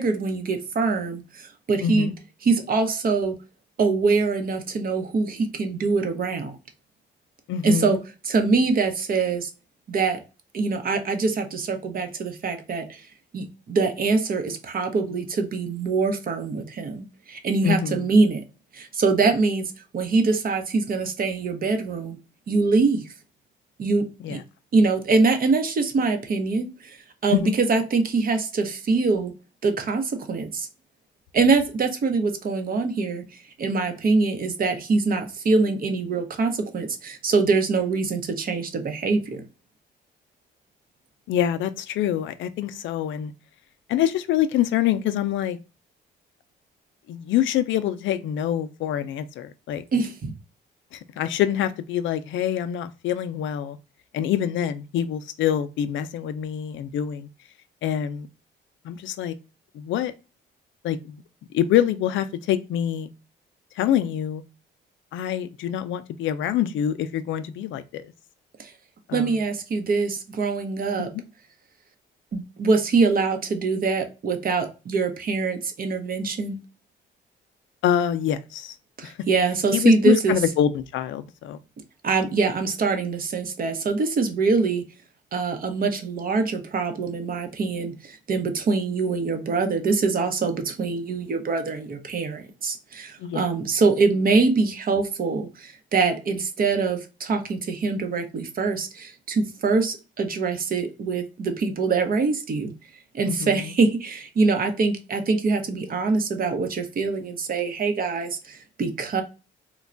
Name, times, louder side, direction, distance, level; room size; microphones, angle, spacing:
voice 1, 0.0-2.1 2.4-3.3 3.8-6.5 7.6-8.0 8.2-9.5 9.9-10.2 10.5-13.0 13.3-18.4 18.7-22.2 22.5-23.0 23.8-24.4 24.7-29.3 29.6-30.7 31.3-33.3 33.6-39.4 49.9-50.3 68.6-68.7 69.1-71.1 72.3-76.6 79.0-80.4 82.0-84.8 85.3-102.7 103.1-109.2, right 4 dB, 45° right, 0.7 m, -24 dB
voice 2, 1.8-2.1 7.5-8.0 17.6-18.0 24.2-24.4 27.3-27.5 41.3-43.3 43.9-45.6 47.1-49.8 50.9-53.8 54.1-57.3 57.8-58.3 58.8-59.3 59.7-60.1 60.8-61.2 61.5-63.1 63.8-64.4 65.1-68.0 69.1-69.3 71.1-71.2 77.8-78.7 79.0-79.1 79.7-81.6 93.2-93.4 103.3-103.7, left 10 dB, 75° left, 0.4 m, -25 dB
3.1 x 2.2 x 2.4 m
cardioid pair, 90°, 20 cm